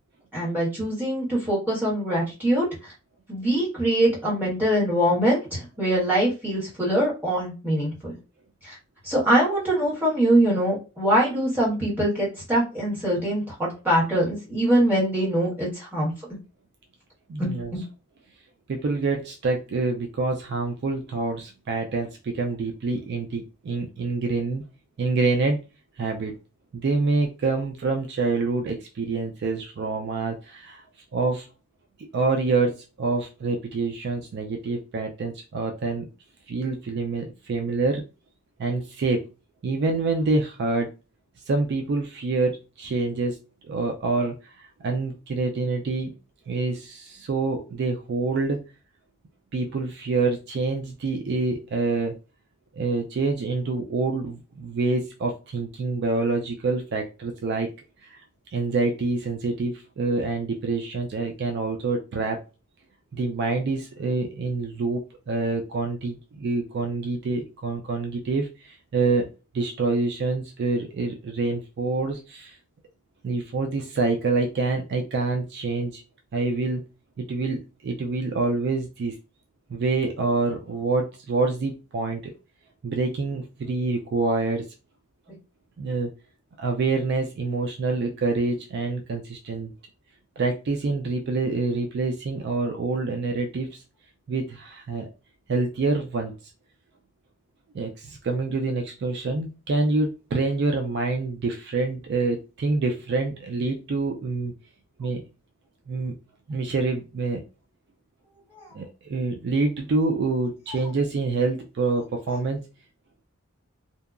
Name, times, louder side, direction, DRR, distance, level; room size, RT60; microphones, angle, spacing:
voice 1, 0.3-2.9 3.3-8.1 8.6-8.8 9.0-16.1 17.4-17.8, right 1 dB, 10° right, -7 dB, 1.3 m, -23 dB
voice 2, 17.3-17.7 18.7-24.6 25.0-25.6 26.0-26.3 26.7-30.8 31.1-31.5 32.1-36.1 36.5-38.0 38.6-39.3 39.6-40.9 41.5-43.4 43.6-46.1 46.5-48.6 49.5-52.2 52.8-57.7 58.0-58.2 58.5-62.4 63.1-65.0 65.3-69.3 69.5-72.6 73.2-76.0 76.3-76.8 77.2-79.1 79.7-82.3 82.8-84.7 85.8-86.1 86.6-89.7 90.4-93.8 94.3-95.1 95.5-96.3 97.7-104.5 105.0-105.2 105.9-106.2 106.5-107.4 108.7-112.6, right 3 dB, 55° right, 3 dB, 0.4 m, -26 dB
2.8 x 2.2 x 2.3 m, 0.30 s
head